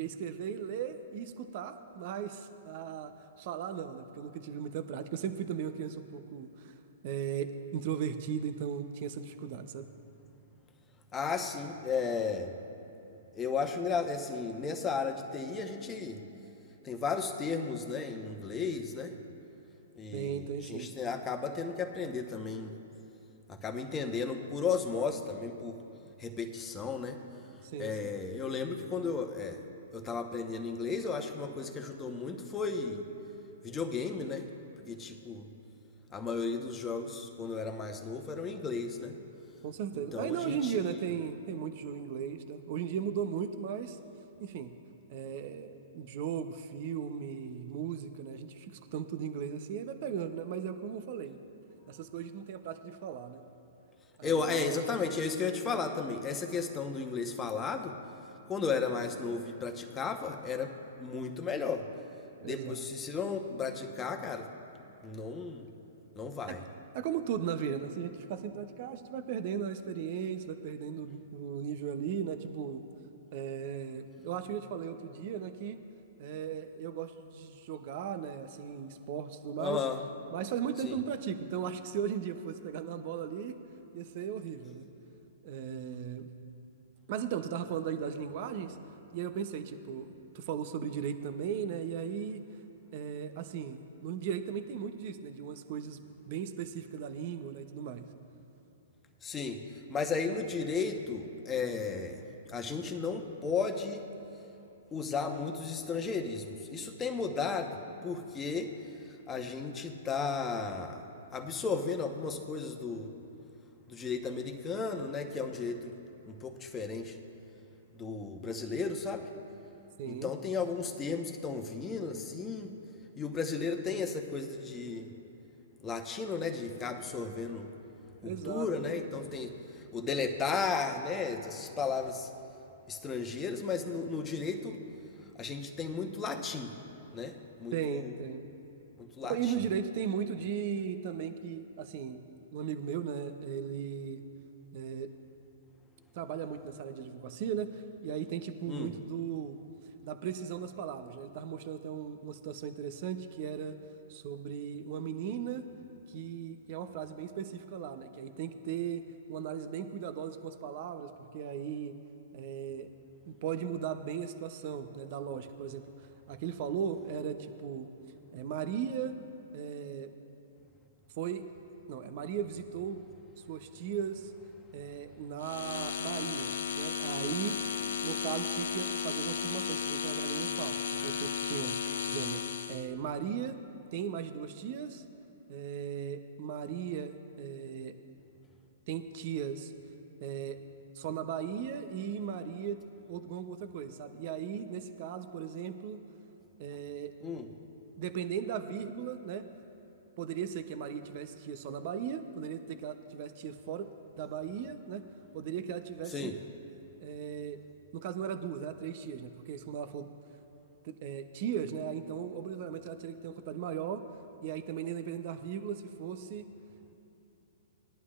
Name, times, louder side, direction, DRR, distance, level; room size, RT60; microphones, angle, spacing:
voice 1, 0.0-3.1 3.4-6.8 7.0-9.9 20.1-20.9 27.6-28.1 39.6-44.0 44.4-44.7 45.1-51.4 51.9-53.4 54.2-54.7 62.4-62.8 66.5-66.6 66.9-72.8 73.3-75.8 76.2-79.8 80.3-83.6 83.9-84.9 85.4-86.3 87.1-88.8 89.1-92.4 92.9-98.1 120.0-120.3 128.2-129.0 137.7-138.4 139.2-142.2 142.5-144.2 144.7-145.1 146.1-149.6 150.0-153.8 154.1-155.6 156.1-159.0 159.3-161.9 162.3-162.9 163.3-167.9 168.3-169.2 169.5-170.1 171.2-171.5 171.9-173.0 173.5-174.3 174.7-177.6 178.0-182.4 182.7-183.6 183.9-185.0 185.5-188.0 188.9-189.7 190.2-190.6 190.9-192.8 193.1-196.0 196.6-197.1 198.0-199.5 200.2-203.9 204.2-205.1 205.3-206.3 207.0-207.6 207.9-210.1 210.8-214.0 214.4-216.5, right 8 dB, 50° right, 9 dB, 0.7 m, -37 dB
voice 2, 11.1-12.5 13.3-16.2 16.8-19.1 19.9-22.7 23.5-25.8 26.2-27.2 27.8-29.6 29.9-33.0 33.6-34.5 34.9-35.5 36.1-39.2 39.9-40.9 54.2-58.0 58.5-61.9 62.4-64.5 65.0-65.7 66.1-66.6 79.6-80.0 80.8-81.0 99.2-104.1 104.9-108.7 109.0-111.0 111.3-113.1 113.9-115.9 116.3-117.2 117.9-119.3 120.0-122.7 123.2-125.1 125.8-127.7 128.2-132.3 132.9-134.8 135.4-136.7 137.1-138.1 139.0-139.4 148.7-148.9 197.2-197.5 206.1-206.4, left 5 dB, 20° left, 4 dB, 1.1 m, -34 dB
sound 1, 175.4-182.9, left 7 dB, 75° left, 0.6 m, -34 dB
19.0 x 11.0 x 2.5 m, 2.9 s
hypercardioid pair, 120°, 0 cm